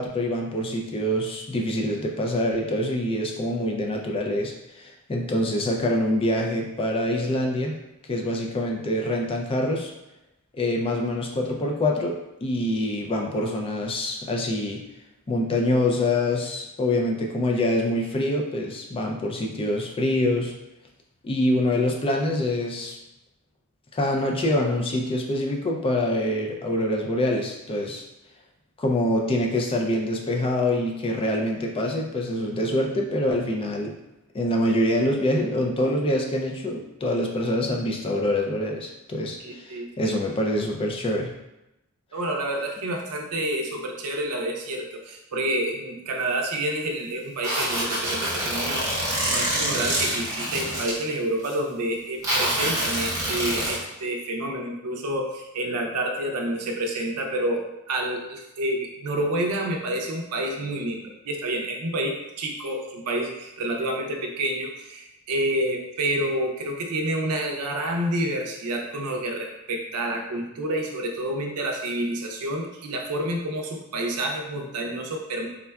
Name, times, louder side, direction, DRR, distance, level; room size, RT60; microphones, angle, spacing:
voice 1, 0.0-7.7 8.1-9.9 10.5-12.1 12.4-14.8 15.3-20.5 21.2-23.0 23.9-28.0 28.8-33.9 34.3-41.3, left 1 dB, 25° left, 0 dB, 0.3 m, -25 dB
voice 2, 39.4-40.2 42.1-75.5, right 1 dB, 80° right, 2 dB, 0.5 m, -29 dB
sound 1, 47.4-50.9 51.4-51.5 52.2-53.8, right 1 dB, 15° right, 0.7 m, -26 dB
3.6 x 2.3 x 2.2 m, 0.92 s
head